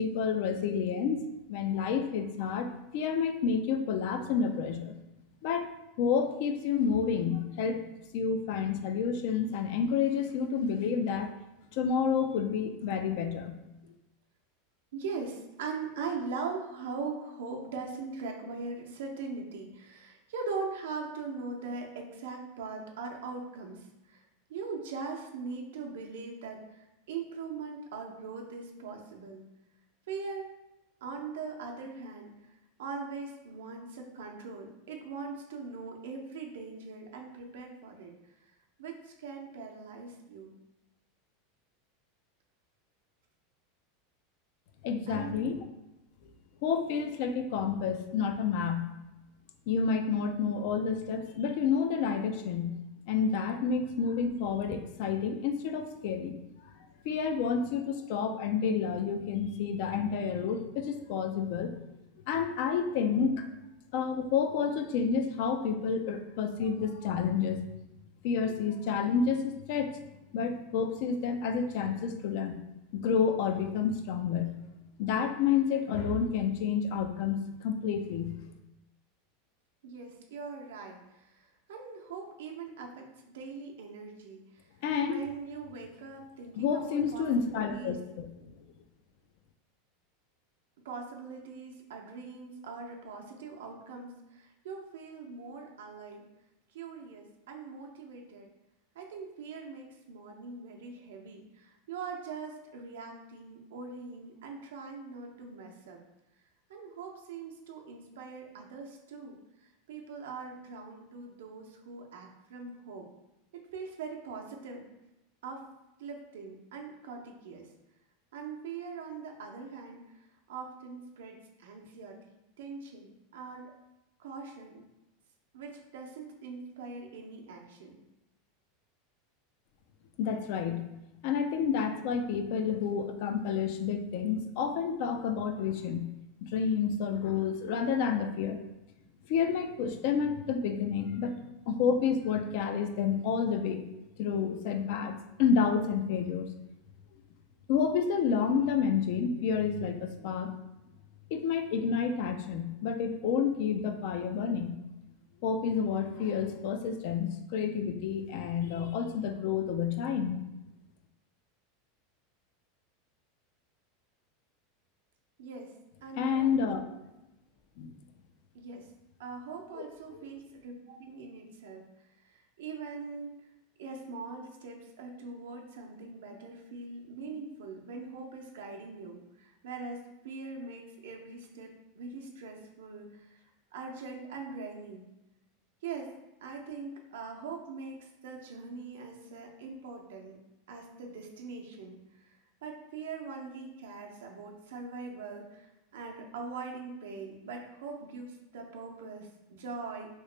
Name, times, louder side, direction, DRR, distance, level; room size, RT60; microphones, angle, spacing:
voice 1, 0.0-4.9 5.4-5.7 6.0-7.8 8.1-11.3 11.7-13.6 44.8-45.6 46.6-48.8 49.7-52.7 53.1-56.3 57.0-61.7 62.3-63.5 63.9-67.6 68.2-70.0 70.3-72.6 72.9-74.5 75.0-78.3 84.8-85.2 86.5-88.3 130.2-130.8 131.2-136.0 136.4-138.6 139.3-141.4 141.7-143.8 144.2-146.5 147.7-150.5 151.3-154.7 155.4-160.4 166.2-166.8 167.8-167.9 169.7-169.8, left 6 dB, 60° left, 7 dB, 0.4 m, -29 dB
voice 2, 14.9-24.2 24.5-29.4 30.1-30.5 31.0-32.3 32.8-38.1 38.8-40.6 45.1-45.4 79.8-83.1 83.3-84.4 85.0-88.0 90.8-96.3 96.7-98.5 98.9-106.0 106.7-109.4 109.6-113.0 113.5-114.8 115.4-115.6 116.0-117.7 118.3-120.0 120.5-123.7 124.2-124.8 125.5-128.0 165.4-165.7 166.0-166.5 168.5-168.9 169.2-171.8 172.3-173.3 173.8-183.4 183.7-185.0 185.8-186.1 186.4-190.4 190.7-200.1, right 4 dB, 90° right, 2 dB, 0.6 m, -41 dB
3.0 x 2.8 x 3.2 m, 0.94 s
supercardioid pair, 150°, 0 cm